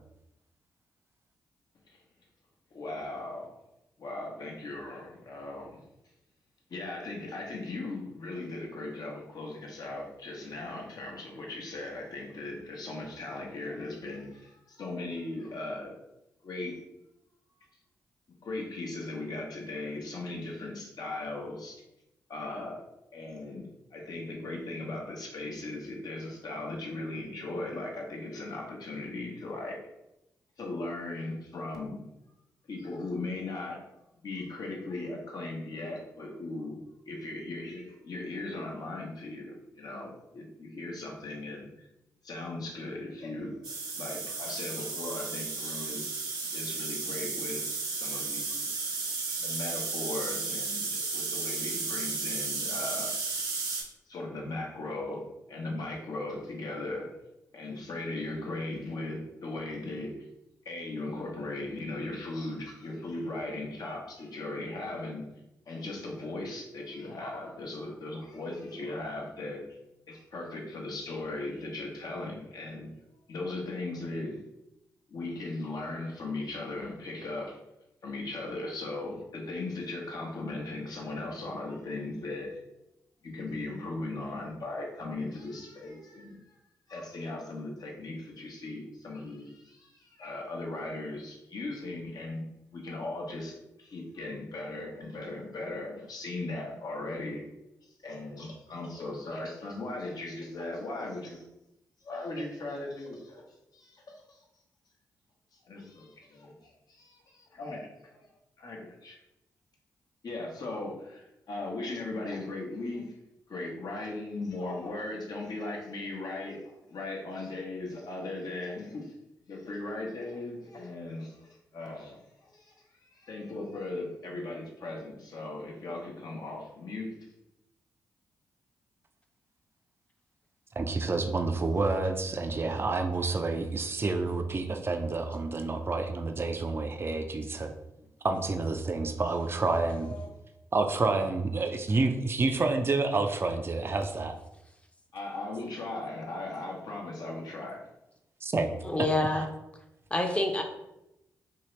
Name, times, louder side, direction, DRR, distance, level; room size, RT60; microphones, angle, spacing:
voice 1, 2.7-3.5 4.0-5.8 6.7-15.9 16.4-16.8 18.4-21.8 22.3-22.9 23.1-29.9 30.6-32.0 32.7-33.8 34.2-41.9 42.2-43.6 44.0-46.1 46.5-47.6 47.9-53.1 54.1-57.1 57.5-60.3 60.6-65.3 65.7-69.8 70.1-72.9 73.3-74.4 75.1-77.6 78.0-82.6 83.2-86.4 86.9-97.4 98.0-101.4 102.0-103.4 103.7-104.4 105.7-108.2 108.6-109.2 110.2-113.1 113.5-119.1 119.5-122.7 123.1-127.1 139.1-139.2 139.8-140.3 145.1-147.8, left 2 dB, 60° left, 0 dB, 0.9 m, -38 dB
sound 1, 43.6-53.8, right 4 dB, 75° right, 0.7 m, -34 dB
voice 2, 130.8-137.7 138.2-140.1 140.7-144.4 148.4-148.7 149.3-149.4, right 3 dB, 35° right, 5 dB, 0.4 m, -29 dB
voice 3, 148.8-149.4 150.1-150.6, left 2 dB, 15° left, 4 dB, 0.7 m, -27 dB
2.8 x 2.8 x 3.1 m, 0.89 s
hypercardioid pair, 40°, 7 cm